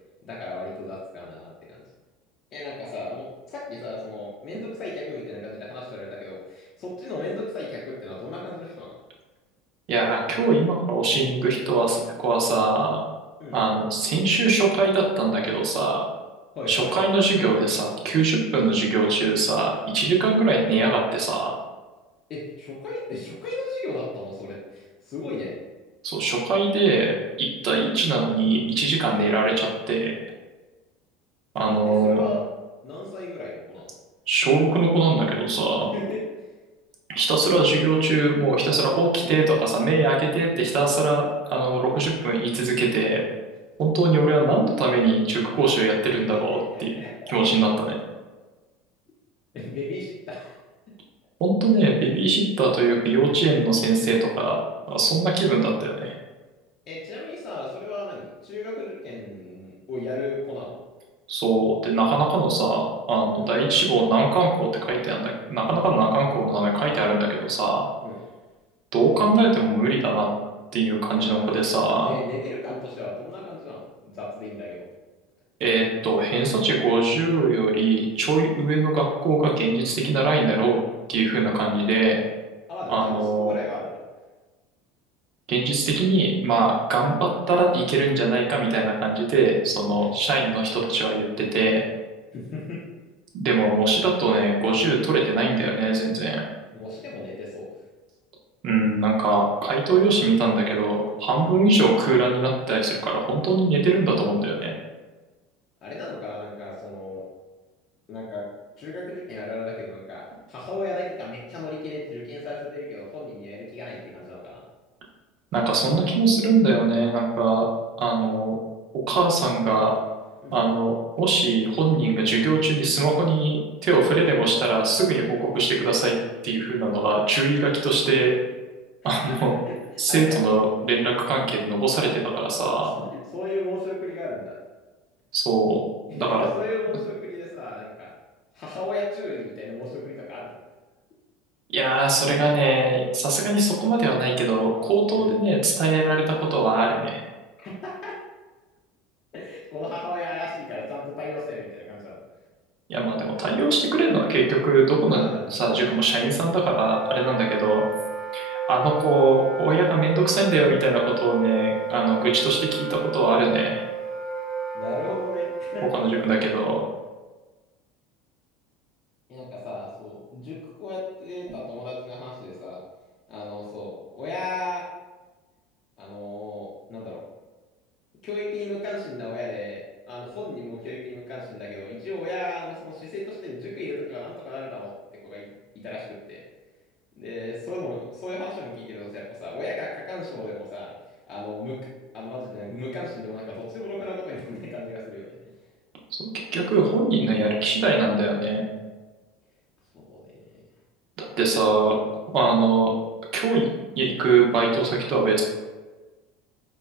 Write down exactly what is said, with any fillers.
だから割と雑感だなって感じ。え、なんかさ、もう、さっきさ、その、めんどくさい客みたいな感じで話してられたけど、そっちのめんどくさい客ってのはどんな感じの人なの？いや、今日今から教えに行く人は、子はさ、うん。あの、先週初回だったんだけどさ、はいはいはい。初回の授業でさ、きゅうじゅっぷんの授業中さ、いちじかんぐらい寝やがってさ、え、初回、え、初回の授業だったのそれ？すごいね。そう、初回でいち対いちなのにいちじかん寝られちゃって、あえ、それは、の何歳ぐらいの子なの？小ろくの子なんだけどさ、ひたすら授業中、もうひたすら起きてとかさ、目開けてってひたすら、あの、ろくじゅっぷん言い続けて、本当に俺は何のために塾講師をやってるんだろうっていう気持ちになったね。え、ベビーシッター。本当ね、ベビーシッターというか幼稚園の先生とか、そんな気分だったよね。え、ちなみにさ、それは何中学受験をやる子なの？そう。で、なかなかのさ、あの、第一志望難関校って書いてあるんだ、なかなかの難関校の名前書いてあるんだけどさ、うん。どう考えても無理だなっていう感じの子でさ、え、レベル感としてはどんな感じなの？雑でいいんだけど。えーっと、偏差値ごじゅうよりちょい上の学校が現実的なラインだろうっていう風な感じで、ああ、でもあじゃあそこぐの、らいはあるんだ。現実的に、まあ、頑張ったらいけるんじゃないかみたいな感じで、その、社員の人たちは言ってて、でも、模試だとね、ごじゅう取れてないんだよね、全然。模試でも寝てそうん、なんか、回答用紙見たんだけど、半分以上空欄になったりするから、本当に寝てるんだと思うんだよね。う。あれなのかな、なんかその、なんか中学受験あるあるだけど、なんか母親だけがめっちゃ乗り気で受験させてるけど、本人にはやる気がないって感じなのかな。なんか、そんな気もするんだよね。なんか、あの、お母さんが、うん。あの、もし本人が授業中にスマホに手を触れでもしたら、すぐに報告してくださいっていう風なのが、注意書きとして、あの、生徒の連絡関係に残されてたからさ、そそういう申し送りがあるんだ。そう。だから、そういう申し送りでさ、なんか母親注意みたいな申し送りとかあるの？いやー、それがね、さすがにそこまではないけど、口頭でね、伝えられたことはあるね。この母親怪しいからちゃんと対応せよみたいな感じなの？いや、まあでも対応してくれるのは結局、どこのさ、塾も社員さんだから、あれなんだけど、あの子、親がめんどくさいんだよみたいなことをね、あの、愚痴として聞いたことはあるね。なるほどね。他の塾だけど、なんかさ、そう、塾こうやってた友達の話でさ、あの、そう、親、あのーなんだろう、教育に無関心な親で、あの、本人も教育に無関心だけど、一応親のその姿勢として塾入れとけばなんとかなるだろうって子がい、いたらしくって。で、そういうのも、そういう話も聞いてるとさ、やっぱさ、親が過干渉でもさ、あの、無、あの、マジで無関心でもなんかどっちでもろくなことになんない感じがするよね。そう結局本人のやる気次第なんだよね。そうね。だってさ、あの、今日行くバイト先とは別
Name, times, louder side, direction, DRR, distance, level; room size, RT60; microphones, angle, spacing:
voice 1, 0.2-1.8 2.5-9.0 13.4-13.6 16.5-16.9 22.3-25.5 27.7-27.8 31.8-32.4 32.8-33.8 35.9-36.2 39.2-39.3 46.3-47.3 49.5-50.6 56.9-60.8 63.3-63.5 68.0-68.2 71.2-71.5 71.9-74.8 82.7-83.9 89.9-90.1 92.3-92.8 96.7-97.7 101.4-101.6 105.8-107.2 108.1-108.4 108.8-114.6 120.4-120.6 129.0-130.4 132.8-134.6 136.1-138.1 138.5-140.6 145.2-145.4 147.6-148.2 149.3-152.2 155.1-155.8 164.7-165.8 169.3-172.8 173.3-174.9 176.0-177.2 178.2-184.9 185.2-185.5 185.8-186.4 187.2-190.9 191.3-191.8 192.1-195.4 199.9-200.5 202.4-202.5, left 2 dB, 45° left, -6 dB, 0.7 m, -34 dB
voice 2, 9.9-13.0 13.5-16.0 16.7-21.5 26.0-30.1 31.5-32.2 34.3-35.9 37.1-43.2 43.8-46.9 47.3-47.9 51.4-54.6 54.9-56.1 61.3-67.9 68.9-70.3 70.7-72.1 75.6-80.8 81.1-82.2 82.9-83.6 85.5-91.8 93.3-96.4 98.6-104.7 115.5-117.6 118.0-118.6 119.1-119.9 120.5-126.2 126.4-128.3 129.0-129.5 130.0-132.9 135.3-135.8 136.1-136.5 141.7-147.2 152.9-155.2 155.5-157.8 158.3-163.8 165.9-166.8 196.5-198.6 201.2-202.0 202.3-202.9 203.3-203.7 204.0-205.4, right 3 dB, 55° right, -1 dB, 0.7 m, -22 dB
Wind instrument woodwind instrument, 156.5-166.4, right 6 dB, 15° left, 1.0 m, -31 dB
4.6 x 2.3 x 2.3 m, 1.2 s
hypercardioid pair, 75°, 0 cm